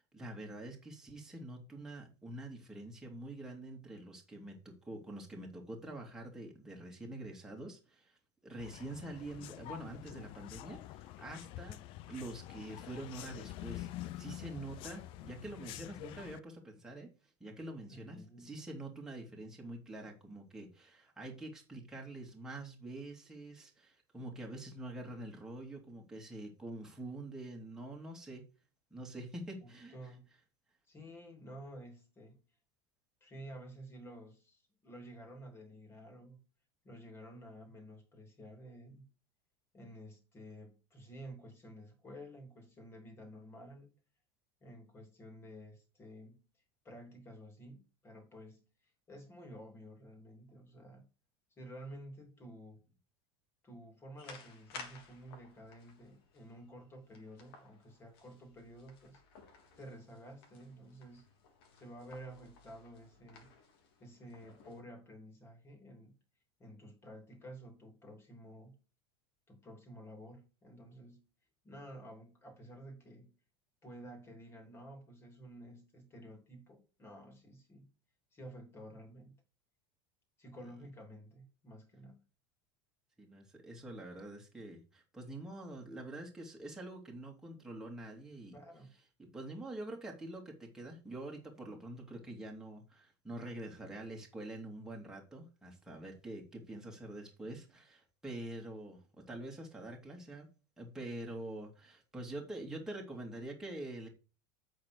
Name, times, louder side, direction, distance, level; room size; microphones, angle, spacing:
voice 1, 0.1-8.2 8.4-11.8 12.1-13.9 14.2-17.1 17.4-28.4 28.9-30.1 83.2-88.6 89.2-99.0 99.3-100.5 100.8-104.1, right 1 dB, 5° right, 2.6 m, -46 dB
sound 1, 8.6-16.4, left 14 dB, 45° left, 0.6 m, -47 dB
voice 2, 17.9-18.5 29.6-30.2 30.9-32.4 33.2-36.4 36.8-39.0 39.7-43.9 44.6-46.4 46.8-48.6 49.1-51.1 51.6-52.8 53.6-59.2 59.8-61.3 61.7-63.5 64.0-66.1 66.6-68.7 69.5-71.3 71.6-73.3 73.8-77.9 78.3-79.3 80.4-82.2 88.5-88.9, equal, 20° left, 3.2 m, -52 dB
sound 2, 54.2-64.8, left 5 dB, 75° left, 3.5 m, -56 dB
8.3 x 6.5 x 4.8 m
supercardioid pair, 160°, 13 cm